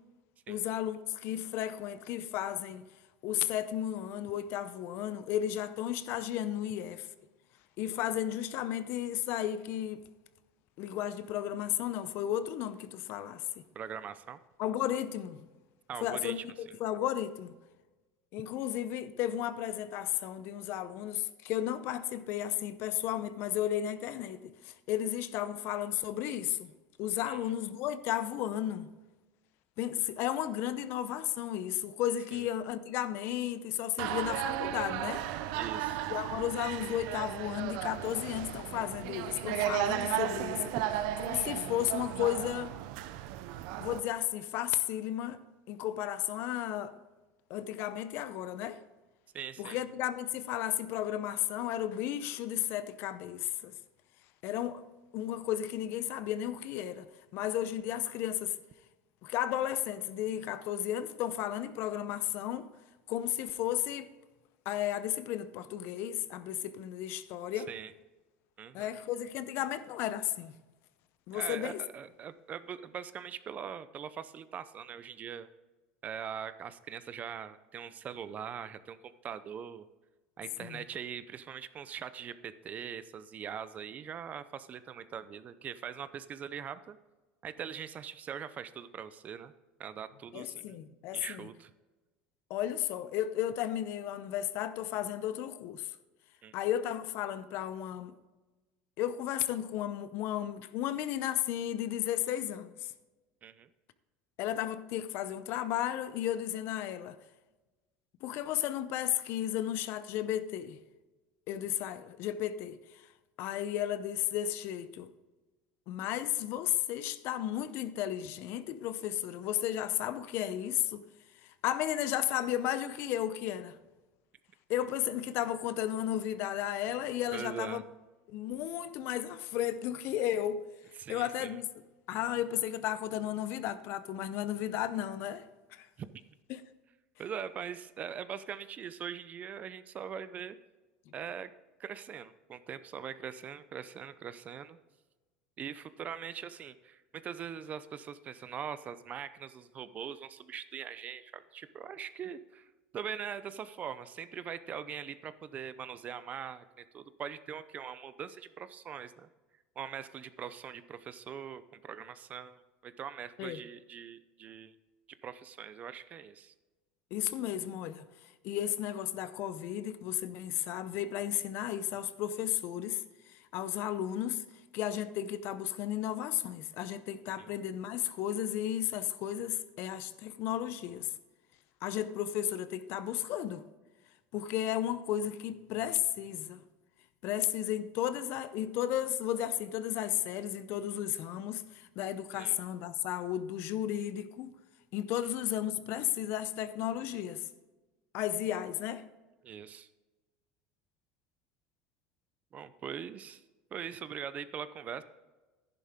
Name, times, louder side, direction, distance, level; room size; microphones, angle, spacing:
voice 1, 0.5-2.9 3.2-7.1 7.8-10.0 10.8-13.6 14.6-15.5 16.0-17.5 18.3-26.7 27.0-28.9 29.8-35.3 36.1-40.7 41.2-42.7 43.8-45.4 45.7-46.9 47.5-48.8 49.6-53.7 54.4-54.8 55.1-57.1 57.3-58.5 59.2-62.7 63.1-64.1 64.7-67.7 68.7-70.5 71.3-71.8 80.6-80.8 90.3-91.5 92.5-95.9 96.5-98.1 99.0-102.7 104.4-107.2 108.2-110.8 111.5-112.8 113.4-115.1 115.9-121.0 121.6-123.8 124.7-127.8 128.3-130.6 131.1-131.7 132.1-135.5 135.7-135.9 136.5-136.6 163.4-163.6 167.1-168.0 168.4-173.0 173.5-174.4 174.7-181.1 181.8-183.6 184.3-186.6 187.2-194.5 194.9-197.4 198.1-199.0, left 12 dB, 60° left, 0.7 m, -33 dB
voice 2, 13.7-14.4 15.9-16.4 27.3-27.4 32.3-32.5 35.5-36.0 40.7-40.8 49.3-49.8 67.6-67.9 68.6-68.9 71.3-75.5 76.0-79.9 80.4-87.0 87.4-89.5 89.8-90.8 91.1-91.7 96.4-96.5 103.4-103.7 127.3-127.8 131.0-131.6 136.0-136.1 137.2-140.6 141.1-141.5 141.8-144.8 145.6-152.7 152.9-159.3 159.8-164.7 165.2-166.5 177.4-177.6 192.4-192.6 199.4-199.9 202.5-203.4 203.7-205.0, right 8 dB, 35° right, 0.6 m, -42 dB
sound 1, 34.0-44.0, right 13 dB, 75° right, 0.6 m, -35 dB
11.0 x 11.0 x 3.6 m
supercardioid pair, 110°, 4 cm